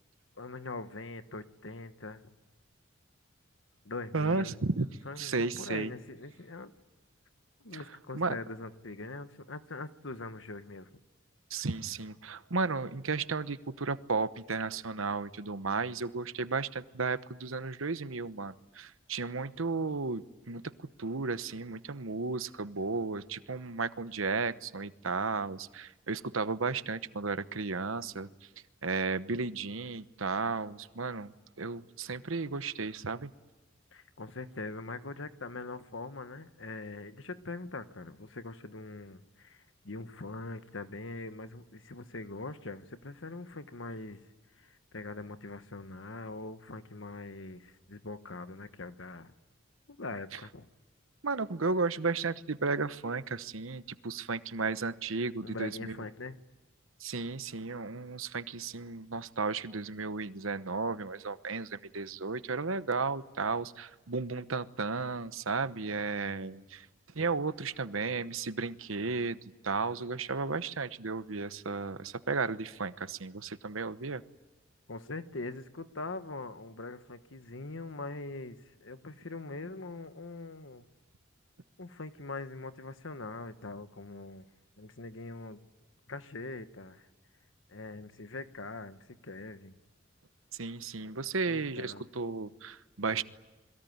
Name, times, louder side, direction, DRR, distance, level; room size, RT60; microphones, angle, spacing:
voice 1, 0.4-2.3 3.8-4.6 5.0-6.7 7.6-10.9 33.9-44.2 44.6-49.3 49.9-50.7 55.1-56.4 74.9-80.9 81.8-84.4 84.8-85.6 86.1-87.1 87.7-89.8 91.5-92.1, left 3 dB, 75° left, 10 dB, 1.4 m, -42 dB
voice 2, 4.1-4.9 5.2-5.9 8.1-8.4 11.5-20.6 21.0-28.3 28.8-33.3 51.2-55.9 57.0-66.8 67.1-69.4 69.6-74.2 90.6-93.2, right 4 dB, 90° right, 13 dB, 1.1 m, -34 dB
28.0 x 22.0 x 9.5 m, 1.2 s
head